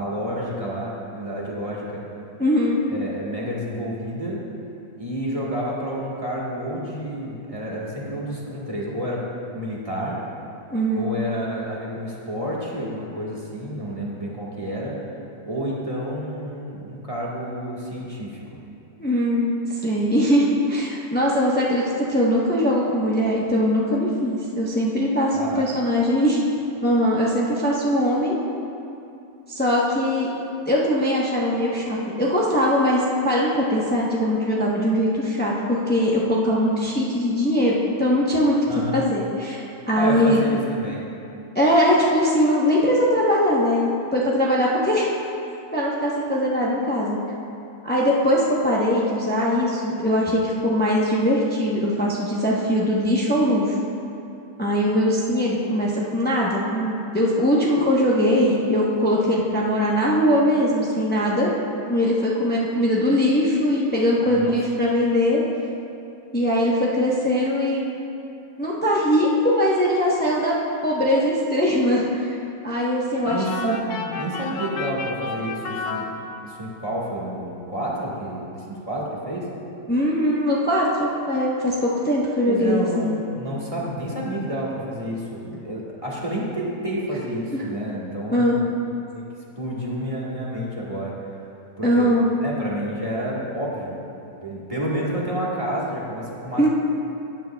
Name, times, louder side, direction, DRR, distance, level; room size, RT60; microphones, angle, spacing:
voice 1, 0.0-2.0 2.9-4.4 5.0-10.2 10.9-15.1 15.4-18.6 25.3-25.7 38.7-39.0 39.9-41.1 64.3-64.5 73.2-79.5 82.4-88.7 89.1-89.2 89.5-91.4 91.8-92.1 92.4-94.1 94.4-96.7, right 1 dB, 20° right, -5 dB, 1.3 m, -29 dB
voice 2, 2.4-2.8 10.7-11.1 19.0-19.5 19.8-26.4 26.8-28.4 29.5-30.3 30.6-38.6 38.9-40.4 41.5-45.1 45.7-47.2 47.8-53.8 54.6-61.5 61.9-65.4 66.3-67.9 68.6-70.6 70.8-72.4 72.6-73.7 79.9-83.2 87.5-87.6 88.3-88.6 91.8-92.3 96.6-96.7, equal, 15° left, -5 dB, 0.3 m, -21 dB
sound 1, 73.2-76.8, left 4 dB, 70° left, 1.2 m, -32 dB
15.0 x 9.3 x 2.3 m, 2.7 s
omnidirectional pair, 1.9 m